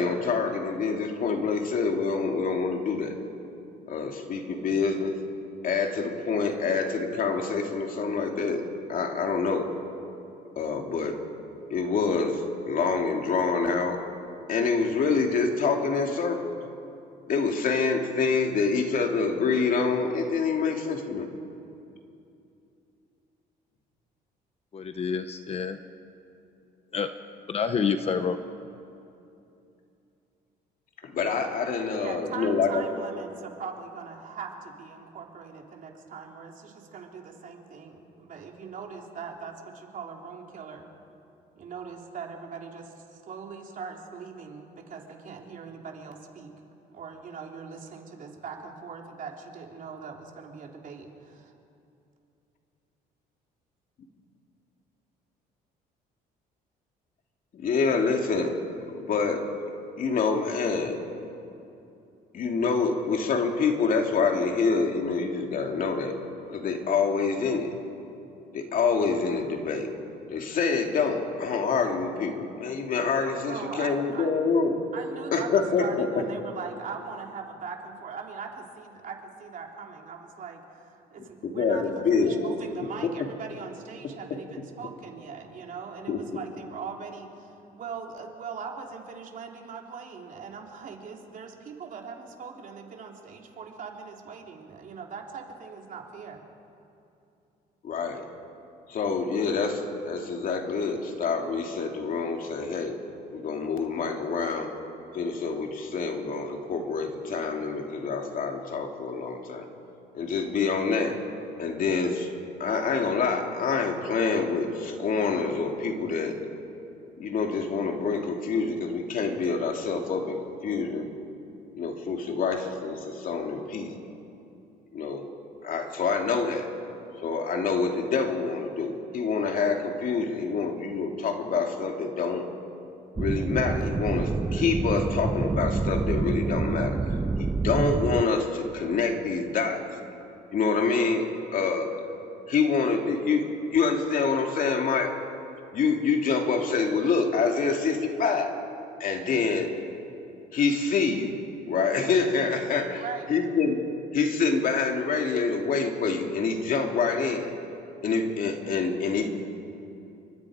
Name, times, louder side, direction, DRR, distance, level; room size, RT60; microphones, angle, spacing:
voice 1, 0.0-3.1 3.9-5.2 5.6-8.6 8.9-9.7 10.6-11.2 11.7-12.4 12.7-14.0 14.5-16.5 17.3-21.3 31.0-32.8 57.5-58.5 58.9-59.5 60.0-61.0 62.3-66.1 66.5-67.7 68.5-69.9 70.3-74.8 75.3-76.1 81.4-82.5 82.8-82.9 86.1-86.2 97.8-98.2 98.9-102.9 103.3-104.7 105.1-109.7 110.1-111.2 111.6-112.3 112.6-116.4 117.2-120.4 120.6-121.1 121.7-123.9 124.9-125.2 125.6-126.7 127.2-132.4 133.2-137.0 137.4-139.8 140.5-141.9 142.5-143.4 143.7-145.2 145.7-148.6 149.0-149.7 150.5-151.3 151.6-153.0 153.3-153.8 154.1-157.5 158.0-159.3, left 5 dB, 55° left, 2 dB, 2.8 m, -26 dB
voice 2, 24.7-25.8 26.9-27.1 27.5-28.4, left 6 dB, 35° left, 9 dB, 1.0 m, -27 dB
voice 3, 32.0-40.8 41.5-46.5 46.9-51.5 73.5-74.3 74.9-96.4 152.9-153.3, right 5 dB, 50° right, 1 dB, 3.3 m, -40 dB
sound 1, 133.2-138.2, right 3 dB, 15° right, 0.5 m, -27 dB
29.0 x 24.0 x 5.0 m, 2.7 s
cardioid pair, 110°, 17 cm